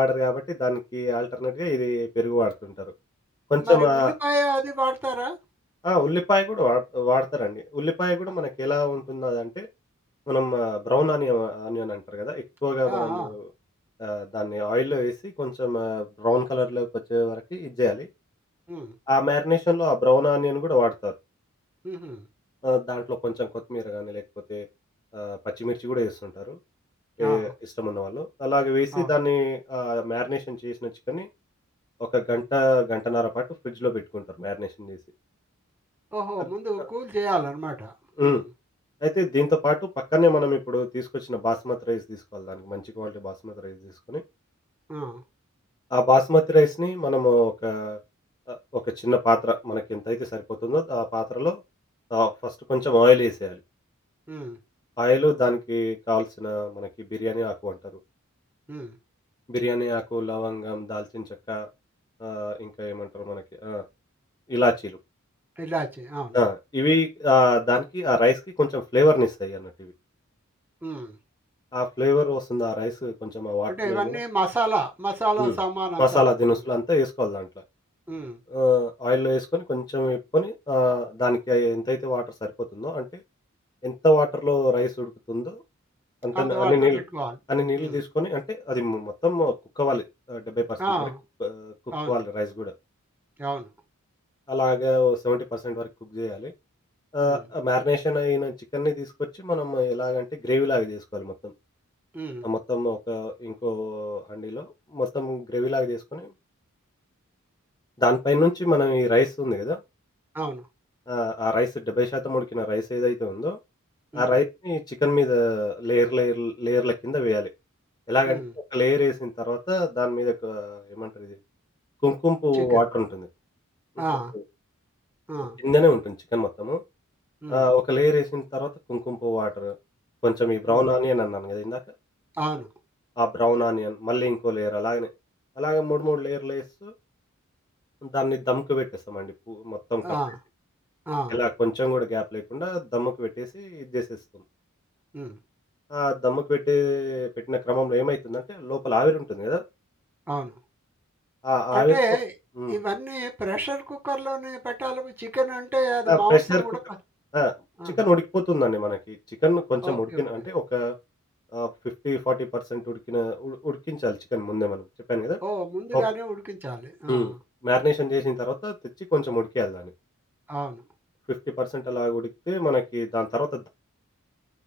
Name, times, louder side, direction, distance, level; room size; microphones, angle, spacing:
voice 1, 0.0-2.7 3.5-4.1 5.8-9.7 10.3-13.4 14.0-18.1 19.1-21.1 22.6-24.2 24.5-24.7 25.1-26.6 27.2-27.5 27.8-31.3 32.1-35.0 38.2-38.4 39.0-39.8 40.1-44.2 45.9-48.0 48.5-51.6 52.1-53.6 55.0-57.8 59.5-61.7 62.2-63.8 64.5-65.0 66.3-69.9 71.7-74.2 75.4-75.6 76.0-77.5 78.5-83.2 83.8-85.6 86.2-87.0 87.5-90.8 91.4-91.7 92.1-92.7 94.5-96.5 97.1-99.1 99.4-101.5 102.4-106.3 108.0-109.8 111.1-113.6 114.1-117.5 118.1-118.4 118.7-121.4 122.0-123.3 124.1-124.4 125.6-126.8 127.5-129.8 130.2-131.8 133.2-135.1 135.6-136.9 138.0-140.0 141.3-144.0 145.9-149.6 151.4-152.0 152.6-152.8 156.1-156.6 157.3-157.5 158.0-159.2 159.4-160.9 161.5-161.7 162.0-165.4 165.9-166.0 167.1-167.3 167.6-168.7 169.1-169.9 171.3-173.7, left 2 dB, 20° left, 1.1 m, -24 dB
voice 2, 3.6-5.4 12.9-13.3 18.7-18.9 21.8-22.2 27.2-27.5 28.9-29.1 36.1-37.9 38.2-38.4 44.9-45.2 54.3-54.6 58.7-59.0 65.6-66.4 70.8-71.2 73.7-76.6 78.1-78.4 86.3-87.3 87.8-88.0 90.8-91.2 91.9-92.2 93.4-93.7 97.2-97.5 102.1-102.4 110.3-110.7 114.1-114.4 118.3-118.5 122.6-122.8 124.0-124.3 125.3-125.6 127.4-127.7 130.7-130.9 132.4-132.7 140.0-140.4 141.1-141.4 145.1-145.4 150.3-150.5 151.7-152.3 152.7-156.8 157.8-158.0 159.8-160.2 165.4-167.3 170.5-170.8, right 2 dB, 10° right, 1.8 m, -29 dB
11.0 x 5.0 x 2.3 m
head